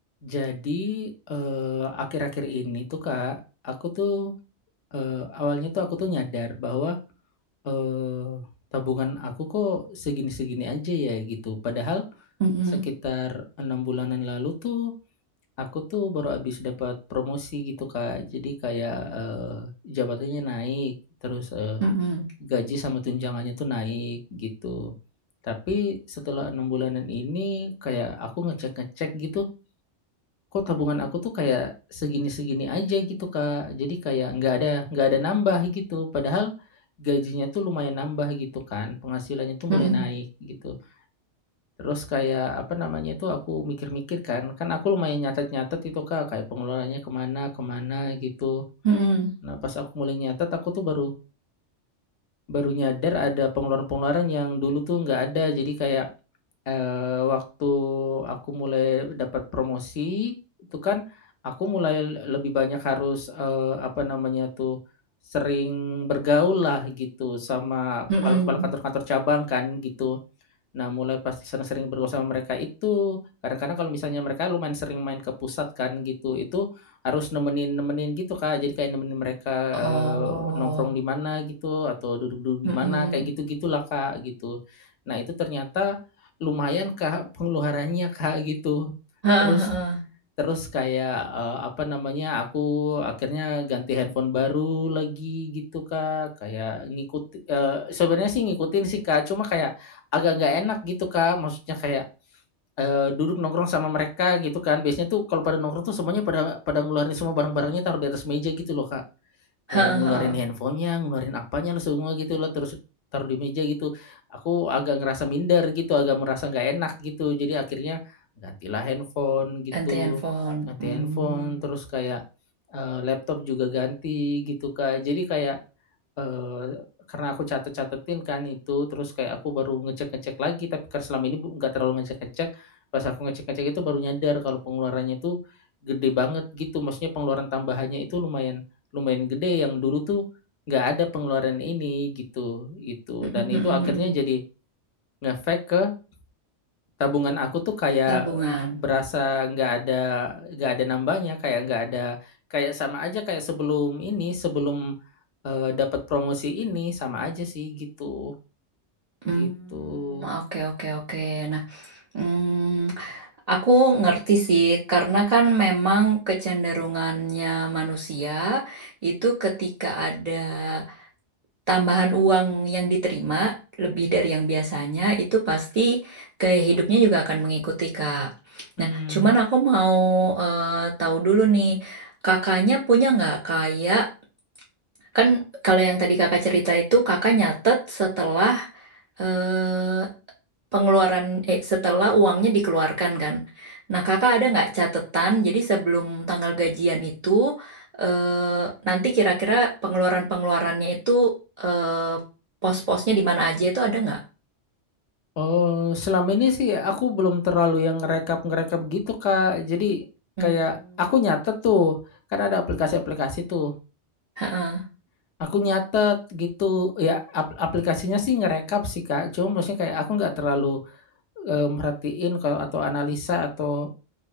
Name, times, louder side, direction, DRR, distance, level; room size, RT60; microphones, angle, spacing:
voice 1, 0.2-4.3 4.9-7.0 7.6-8.4 8.7-12.0 13.0-14.9 15.6-20.9 21.2-21.8 22.4-24.9 25.4-29.5 30.5-36.5 37.0-40.8 41.8-48.6 49.4-51.1 52.5-56.1 56.7-60.3 60.8-61.0 61.4-64.8 65.3-70.2 70.7-73.2 73.4-76.7 77.0-84.6 85.1-86.0 86.4-88.9 89.4-89.7 90.4-97.2 97.5-102.0 102.8-109.0 109.7-112.8 113.1-118.0 118.4-120.2 120.7-122.2 122.7-125.6 126.2-132.5 132.9-135.4 135.8-138.6 138.9-140.2 140.7-144.4 145.2-145.9 147.0-148.4 148.7-152.2 152.5-154.9 155.4-158.3 159.2-160.3 178.8-179.3 205.4-210.1 210.4-212.0 212.3-213.7 215.4-220.8 221.4-223.9, left 5 dB, 80° left, 5 dB, 0.9 m, -26 dB
voice 2, 12.4-12.8 21.8-22.3 39.7-40.1 48.8-49.3 68.1-68.7 79.7-80.9 82.6-83.3 89.2-90.0 109.7-110.4 119.7-121.6 143.2-144.2 148.1-148.8 159.2-171.0 171.7-184.1 185.1-188.9 189.2-190.1 190.7-201.3 201.6-202.2 202.6-204.2 210.4-210.5 214.4-214.8, right 3 dB, 70° right, -1 dB, 0.3 m, -23 dB
2.9 x 2.1 x 2.4 m, 0.31 s
omnidirectional pair, 1.2 m